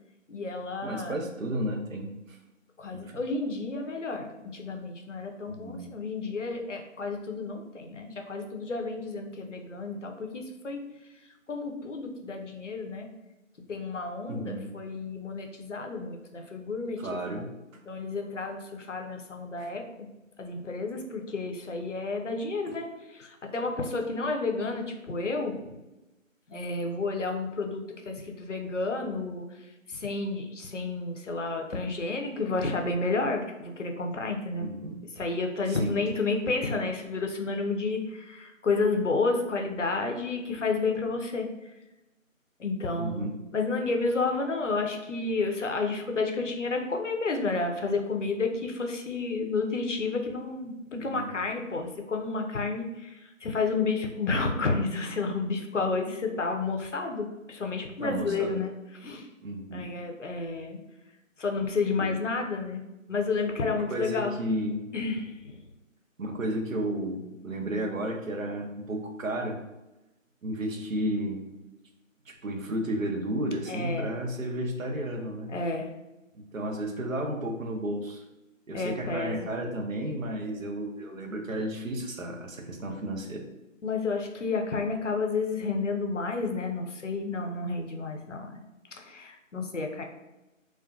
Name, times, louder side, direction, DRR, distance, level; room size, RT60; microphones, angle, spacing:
voice 1, 0.3-1.2 2.8-11.2 11.5-13.1 13.7-17.5 17.9-20.1 20.4-25.8 26.5-34.7 35.2-41.8 42.6-59.3 59.7-60.8 61.4-62.8 63.1-64.4 64.9-65.6 73.7-74.1 75.5-75.9 78.7-79.5 83.8-90.0, left 3 dB, 65° left, 3 dB, 0.5 m, -31 dB
voice 2, 0.8-2.4 2.9-3.1 5.5-5.9 14.3-14.7 17.0-17.5 19.6-19.7 22.7-22.8 34.6-35.0 35.8-35.9 43.0-43.3 50.9-51.4 58.0-58.6 59.4-59.9 62.0-62.1 63.9-64.8 66.2-69.6 70.4-71.5 72.3-75.5 76.3-78.3 78.7-83.4, right 1 dB, 75° right, 3 dB, 0.6 m, -33 dB
2.4 x 2.2 x 2.4 m, 0.99 s
figure-of-eight pair, 165°, 40 cm